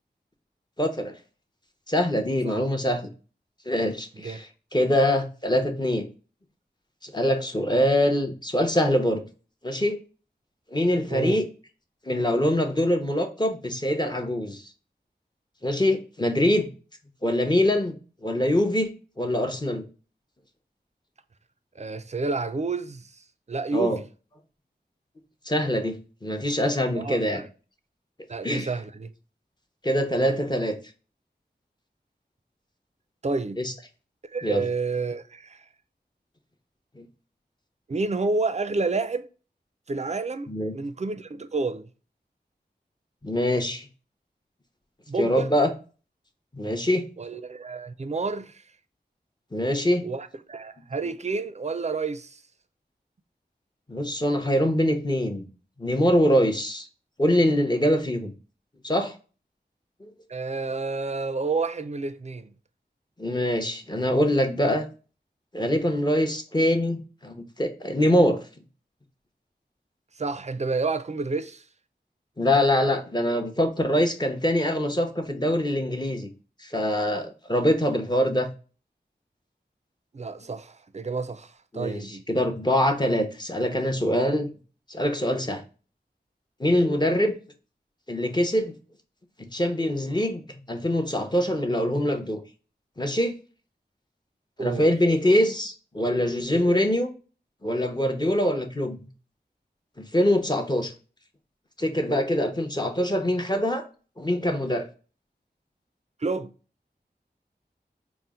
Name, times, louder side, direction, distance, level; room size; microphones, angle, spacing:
voice 1, 0.8-1.1 1.9-3.1 3.7-6.1 7.0-9.2 9.6-10.0 10.7-11.4 12.1-14.6 15.6-16.7 17.2-17.9 18.2-18.9 19.2-19.8 23.7-24.0 25.5-25.9 26.2-27.4 28.4-28.7 29.8-30.8 33.6-33.7 34.4-34.6 37.0-37.1 40.5-40.8 43.2-43.9 45.2-45.7 46.5-47.1 49.5-50.0 53.9-55.5 55.8-56.9 57.2-58.3 58.8-59.2 60.0-60.1 63.2-64.8 65.5-68.4 72.4-76.3 76.6-78.5 81.7-84.5 84.9-85.6 86.6-87.3 88.1-88.7 89.5-90.4 90.7-92.4 93.0-93.3 94.6-97.1 97.6-99.1 100.0-100.9 101.8-103.8 104.2-104.9, left 1 dB, 25° left, 0.8 m, -24 dB
voice 2, 21.8-24.0 26.9-27.5 28.3-29.1 33.2-33.6 34.2-35.6 37.9-39.3 39.9-41.9 45.1-45.5 47.2-48.6 50.0-52.4 60.3-62.5 70.2-71.6 80.1-82.2 94.6-94.9 106.2-106.5, right 3 dB, 40° right, 0.4 m, -30 dB
4.2 x 2.1 x 3.5 m
wide cardioid pair, 40°, 18 cm